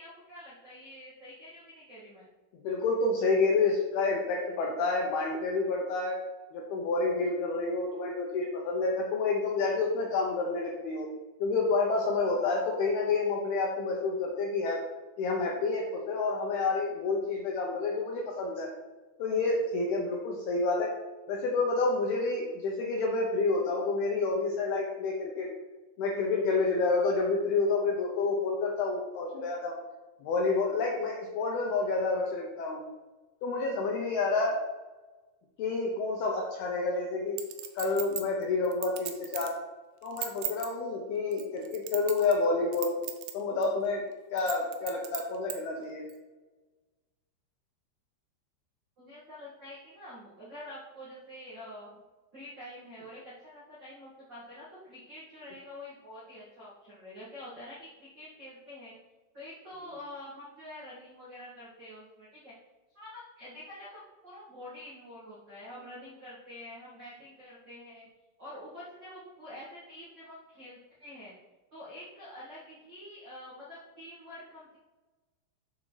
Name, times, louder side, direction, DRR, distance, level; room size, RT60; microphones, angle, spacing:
voice 1, 0.0-2.3 49.0-51.9 52.3-58.9 59.3-62.5 62.9-68.1 68.4-71.3 71.7-74.8, left 1 dB, 70° right, -10 dB, 1.0 m, -47 dB
voice 2, 2.6-6.2 6.5-11.1 11.4-14.8 15.2-18.7 19.2-20.9 21.3-25.5 26.0-29.8 30.2-32.8 33.4-34.6 35.6-37.4 37.8-39.6 40.0-43.0 43.3-44.0 44.3-46.1, left 3 dB, 80° left, -1 dB, 2.2 m, -29 dB
Chink clink, 37.4-39.6 40.0-40.7 41.3-42.5 42.7-43.3 43.6-43.7 44.4-45.6 46.1-46.2, right 11 dB, 85° right, 3.2 m, -37 dB
7.4 x 6.2 x 3.2 m, 1.2 s
omnidirectional pair, 5.5 m